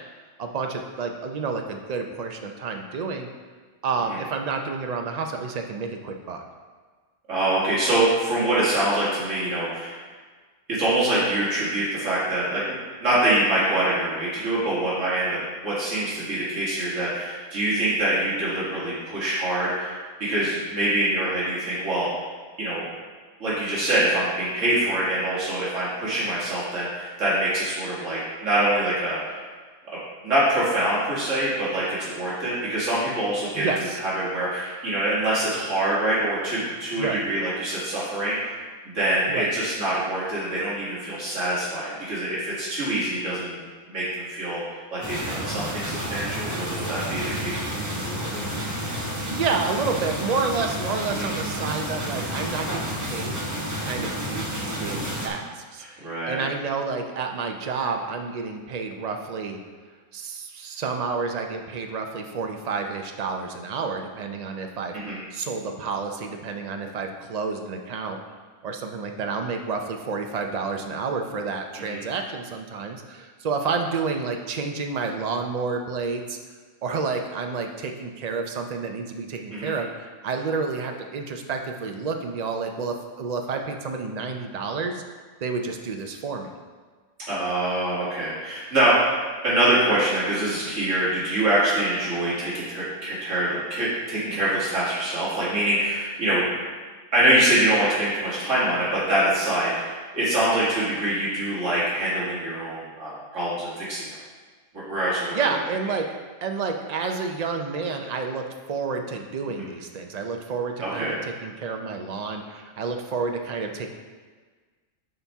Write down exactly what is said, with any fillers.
a bunch of, like, uh, you know, like, a good portion of time doing, um, if I'm not doing it around the house, at least I can make a quick buck. Oh, okay. So from what it sounds like to me, you know, it's almost like you attribute the fact that, like, not that you might go out of your way to do it, but what I end up, what seems to be the case here is that do you think that you deliberately push hard because maybe in your head you think, well, you know, like you just said, if I'm being paid for it and also if I'm pushing myself, then that makes it sort of like not only like a, a not profound per se, but like it's worth it because some people also get into this Yes. habit where you know unless it's hard, right, or to to a Right. degree, like you said, suffering, then it's Right. just not worth it and they don't even feel satisfied because if it's too easy it doesn't make them feel like they've done something substantial. So would that be the case with you? Yeah, a little bit. More or less more or less on the side that, like, I'm not getting paid to kind of do these daily tasks. And Right. I know, like, at my job, I'm getting paid roughly s some hours I get paid roughly forty-five-ish dollars an hour, depending on if I've Hmm. sold a policy, depending on if I've closed an account or something like that. I'll make roughly forty-five dollars an hour for that Hmm. transaction sometimes. So if I'm doing, like, changing my lawnmower blades or, like, I'm, like, taking care of something that needs to be taken care Hmm. of, I literally have to introspectively look and be all like, "Well, if well, if I paid somebody ninety dollars they would just do this for me." Oh, okay. Now, another question, because this is key here. Did you actually enjoy taking ter- ca- care of ca- taking care of this task yourself? Like, meaning, you know, I know you said you don't want to spend too much time on it, but that aside, it sounds like to a degree you do like handling your own uh, problems and fixing them. Where, where I sort of agree Yeah, with and like and like as a young man, I looked forward to doing these things. I looked forward to you. kind of Okay. taking care of my lawn. I looked forward to kind of taking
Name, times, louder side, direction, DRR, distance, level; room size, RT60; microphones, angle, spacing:
voice 1, 0.4-3.3 3.8-6.4 33.5-34.0 37.0-37.2 39.3-39.5 49.3-53.4 53.8-59.6 60.1-68.2 68.6-76.4 76.8-85.0 85.4-86.5 105.3-106.1 106.4-113.9, right 4 dB, 45° right, 4 dB, 0.5 m, -30 dB
voice 2, 7.3-10.0 10.7-19.9 20.2-22.1 22.6-22.9 23.4-29.4 30.2-33.7 34.0-38.5 38.9-43.6 43.9-44.6 44.9-48.4 51.2-51.3 56.0-56.5 64.9-65.2 71.9-72.0 79.5-79.7 87.3-89.0 89.4-96.5 97.1-104.2 104.7-105.4 110.8-111.2, right 1 dB, 75° right, -9 dB, 2.3 m, -25 dB
sound 1, 45.0-55.3, equal, 15° right, 1.0 m, -30 dB
10.5 x 4.3 x 3.5 m, 1.4 s
omnidirectional pair, 1.3 m